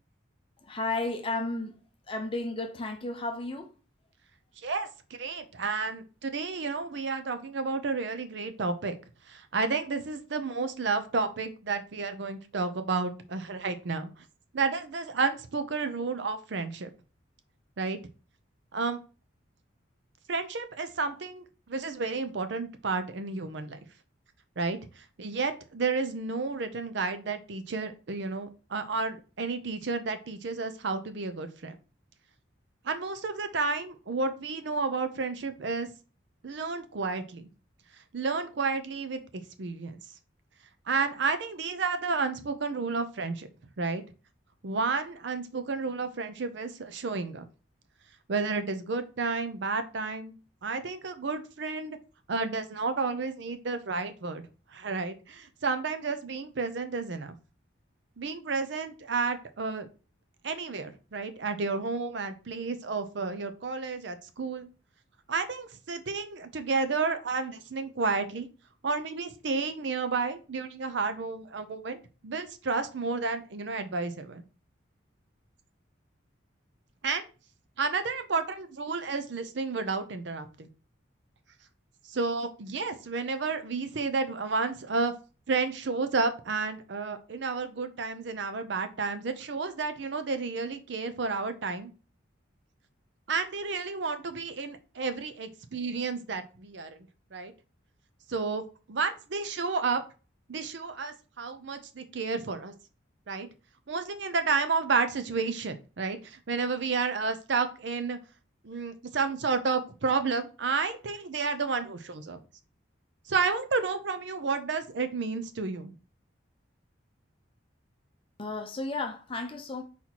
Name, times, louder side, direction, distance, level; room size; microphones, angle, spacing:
voice 1, 0.6-1.8 2.1-3.7 118.4-119.8, left 2 dB, 25° left, 0.6 m, -33 dB
voice 2, 5.2-9.0 9.3-14.1 14.5-16.9 17.8-18.0 18.7-19.0 20.3-23.8 24.6-31.8 32.8-35.9 36.4-37.5 38.1-39.2 39.6-40.0 40.9-43.5 43.8-44.0 44.6-47.4 48.3-52.0 52.3-54.4 54.7-57.3 58.2-59.9 60.4-64.7 65.3-68.5 68.8-72.0 72.2-74.4 77.0-77.3 77.8-80.7 82.1-85.1 85.5-91.9 93.3-97.5 98.3-98.6 98.9-100.0 100.5-102.7 103.3-103.5 103.9-108.2 108.6-112.4 113.3-115.9, right 4 dB, 60° right, 0.6 m, -31 dB
4.2 x 4.2 x 2.8 m
head